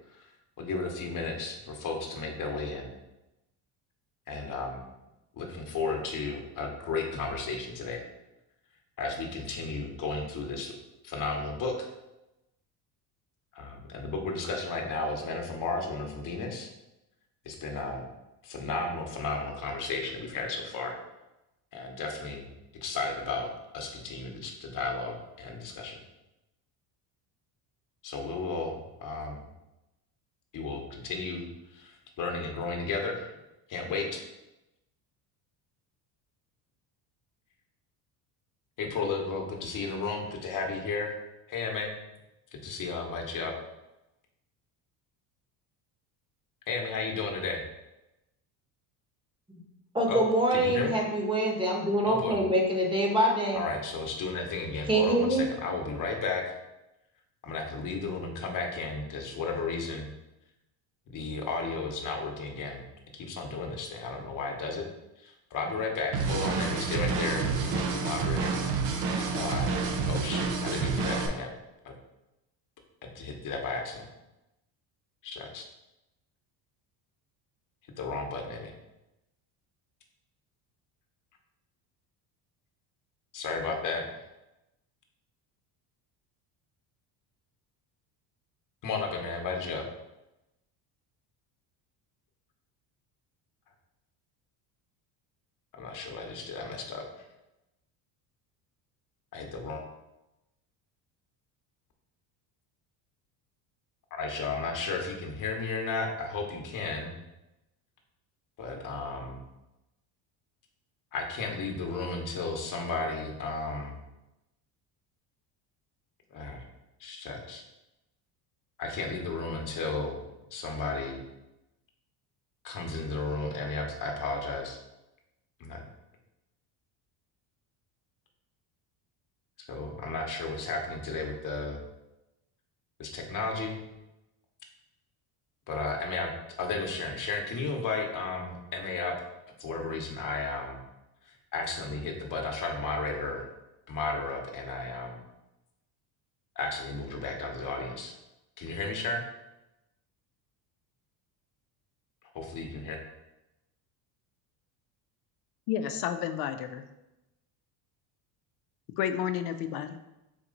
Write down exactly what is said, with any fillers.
We'll give it a few minutes for folks to make their way in. And um, looking forward to a great conversation today as we continue going through this phenomenal book. Um, and the book we're discussing right now is Men Are From Mars, Women Are From Venus. It's been a phenomenal, phenomenal conversation that we've had so far. And definitely excited about us continuing this, the dialogue and discussion. So we will, um, we will continue learning and growing together. Can't wait. Hey, Prolifico, good to see you in the room. Good to have you here. Hey, M A, good to see you. I'll light you up. Hey, M A, how you doing today? Oh, good oh, morning. Happy Wednesday. I'm doing oh, okay, making it day by day. All right, so it's doing that thing again. Can Hold on one second. I will be right back. I'm going to have to leave the room and come back in because for whatever reason, the audio is not working again. It keeps on doing this thing. I don't know why it does it, but I'll be right back. Hold on, let me stay right there. Uh, oh, shoot. I didn't do that again. I did that by accident. Shucks. Hit the wrong button, maybe. Sorry about that. Come on up here, man. I invited you up. I'm not sure what I just did. I messed up. I hit the wrong. All right, y'all. I'm not sure if you can hear me or not. I hope you can. But um, I can't leave the room until somebody um. Ah, shucks. I can't leave the room until somebody comes into the room. And I apologize. I'm not, so I'm not sure what's happening today with the this technology. But uh, I mean, I, I think with Sharon. Sharon, can you invite um, M A up? For whatever reason, I um, accidentally hit the button. I was trying to moderate her, moderate her up, and I um, accidentally moved her back down to the audience. Can you hear me, Sharon? Hopefully you can hear. Yes, I've invited her. Great morning, everybody.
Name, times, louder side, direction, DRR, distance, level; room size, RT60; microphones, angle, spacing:
voice 1, 0.6-2.9 4.3-4.8 5.4-8.0 9.0-10.7 11.0-11.9 13.5-16.7 17.4-18.0 18.4-21.0 21.7-22.4 22.8-25.9 28.0-28.7 29.0-29.4 30.5-31.4 31.7-33.3 33.7-34.2 38.8-41.1 41.5-42.0 42.5-43.5 46.7-47.6 50.1-50.2 50.5-51.0 52.0-52.4 53.5-56.5 57.4-60.1 61.1-62.8 63.1-64.9 65.2-68.5 69.3-69.7 70.0-71.5 71.8-71.9 73.0-74.1 75.2-75.7 78.0-78.7 83.3-84.0 88.8-89.9 95.7-97.0 99.3-99.8 104.1-107.1 108.6-109.4 111.1-114.0 116.3-116.6 117.0-117.6 118.8-120.2 120.5-121.2 122.6-124.8 125.6-125.8 129.7-131.8 133.0-133.8 135.7-136.3 136.6-139.1 139.6-140.8 141.2-143.4 143.9-145.2 146.6-148.1 148.6-149.2 152.3-153.0, left 4 dB, 45° left, 3 dB, 1.0 m, -33 dB
voice 2, 49.9-53.6 54.9-55.4, right 1 dB, 10° right, -1 dB, 1.0 m, -25 dB
sound 1, 66.1-71.3, right 4 dB, 85° right, 0.7 m, -29 dB
voice 3, 155.7-156.8 159.0-160.0, left 10 dB, 80° left, 10 dB, 0.6 m, -31 dB
4.3 x 2.9 x 3.8 m, 0.94 s
cardioid pair, 110°, 45 cm